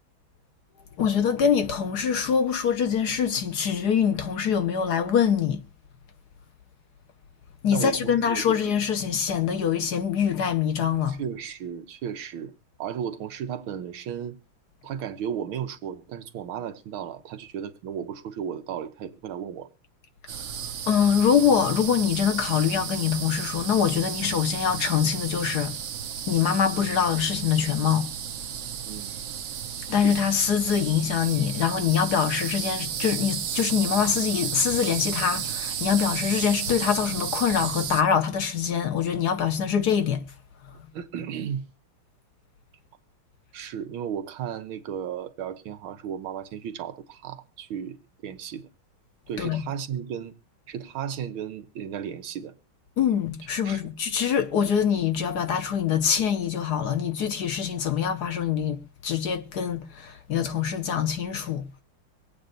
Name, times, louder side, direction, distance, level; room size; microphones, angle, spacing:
voice 1, 1.0-5.6 7.6-11.2 20.9-25.8 26.3-28.1 29.9-40.2 49.4-49.6 53.0-61.7, left 7 dB, 60° left, 1.3 m, -24 dB
voice 2, 7.7-8.6 11.1-12.5 12.8-14.4 14.8-19.7 28.9-29.1 30.0-30.1 40.9-41.7 43.5-48.0 48.2-48.7 49.3-50.3 50.7-52.6 53.6-53.8, right 8 dB, 85° right, 1.9 m, -34 dB
cicadas birds, 20.3-38.0, right 8 dB, 60° right, 0.8 m, -33 dB
24.5 x 8.9 x 2.6 m
omnidirectional pair, 2.2 m